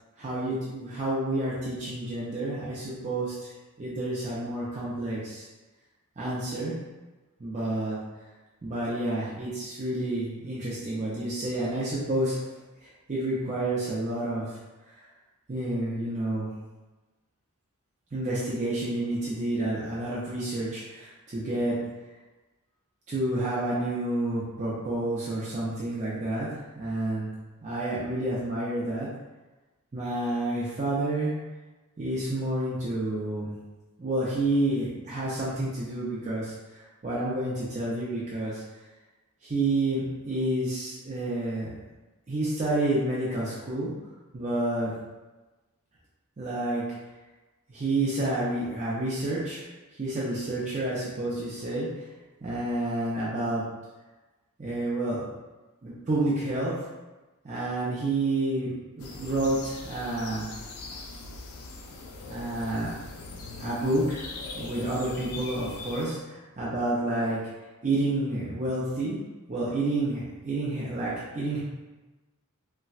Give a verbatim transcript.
how you how we are teaching gender. I suppose it, there's a more complex answer, but but yeah, it's really interesting what you say, and I suppose it requires a lot of uh, you know investigation. You need to do a, a lot of research to get to have a new proposal or something like that, and I really admire that. My father is more into, well, he has something to do because what I'm going to tell you, because he is uh, he studied medical school, but like he's a, re- a research he's a researcher, I suppose you say, and about uh, well, public health, and he wrote uh, uh, a book with other people, of course, about like eating wealthy, well, eating eating he- like eating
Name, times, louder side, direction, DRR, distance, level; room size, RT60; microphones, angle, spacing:
voice 1, 0.2-5.5 6.2-6.8 7.4-8.0 8.6-12.5 12.8-14.6 14.9-15.0 15.5-16.5 18.1-21.8 23.1-27.3 27.6-29.1 29.9-31.4 32.0-33.5 34.0-38.6 39.4-41.8 42.3-43.9 44.3-44.9 46.4-46.8 47.7-49.7 50.0-52.1 52.4-53.6 54.6-55.2 55.8-56.7 57.4-60.5 62.3-62.9 63.6-67.4 67.8-69.2 69.5-71.6, right 1 dB, 30° right, -8 dB, 0.5 m, -29 dB
sound 1, 59.0-66.1, left 3 dB, 80° left, 0.4 m, -41 dB
4.0 x 2.2 x 2.3 m, 1.2 s
head